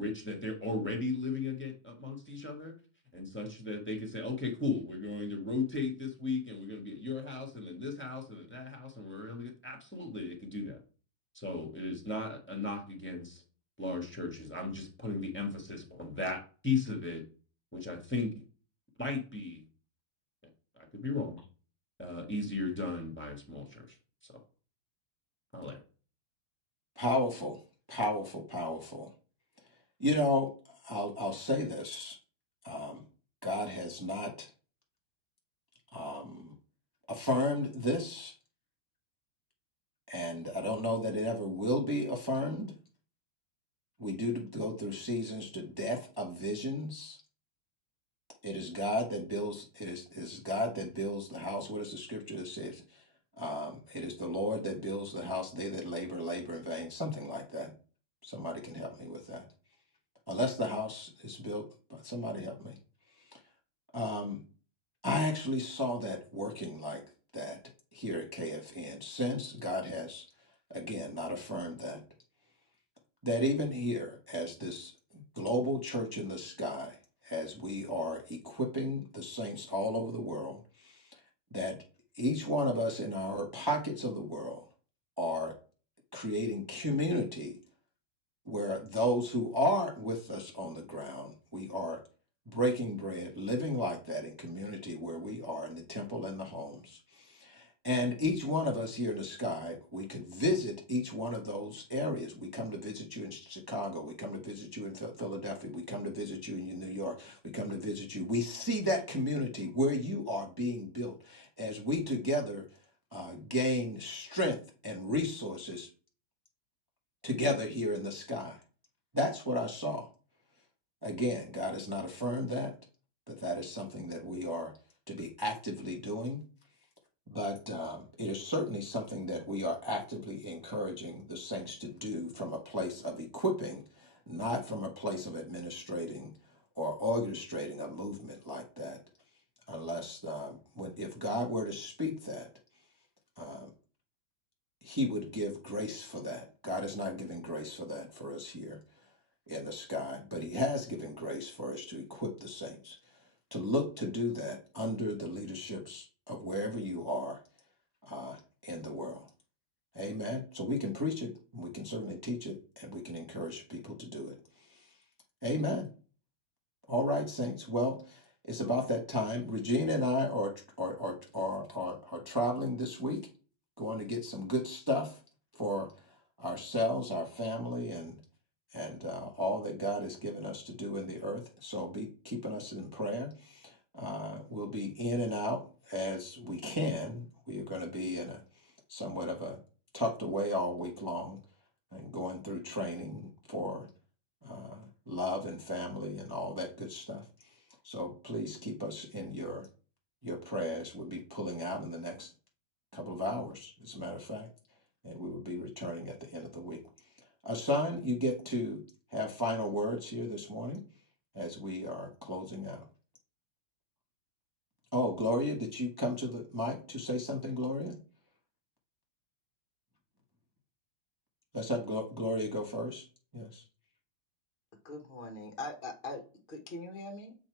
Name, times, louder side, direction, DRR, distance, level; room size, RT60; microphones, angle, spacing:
voice 1, 0.0-2.7 3.1-10.8 11.3-13.4 13.8-17.2 17.7-18.3 19.0-19.6 20.8-21.4 22.0-23.8 25.5-25.8, left 3 dB, 5° left, 1 dB, 1.0 m, -36 dB
voice 2, 27.0-27.6 27.9-29.1 30.0-30.5 30.8-32.2 32.6-33.0 33.4-34.5 35.9-36.5 37.1-38.3 40.1-42.7 44.0-47.2 48.4-53.0 53.4-57.7 58.2-59.5 60.3-62.8 63.9-64.4 65.0-67.0 67.3-67.6 67.9-70.2 70.7-72.0 73.2-77.0 77.2-81.0 81.5-81.8 82.1-84.6 85.2-85.6 86.1-87.6 88.4-92.0 92.5-112.6 113.1-115.9 117.2-118.6 119.1-120.1 121.0-122.7 123.3-124.7 125.1-126.4 127.3-136.3 136.8-139.0 139.7-142.5 143.4-143.7 144.8-148.8 149.5-153.0 153.5-157.4 158.1-159.3 159.9-164.3 164.7-164.8 165.4-165.9 166.9-173.2 173.8-175.2 175.5-175.9 176.4-178.2 178.7-188.4 188.9-189.6 189.9-191.4 191.9-193.9 194.4-197.2 197.8-199.7 200.2-202.3 202.9-204.5 205.0-206.8 207.4-208.8 209.1-210.8 211.3-212.8 214.9-218.0 221.5-223.0 223.3-223.6, left 1 dB, 20° right, -1 dB, 0.6 m, -34 dB
voice 3, 224.8-226.2 226.5-227.3, left 2 dB, 35° left, 4 dB, 0.9 m, -41 dB
7.1 x 4.0 x 4.6 m, 0.36 s
omnidirectional pair, 2.4 m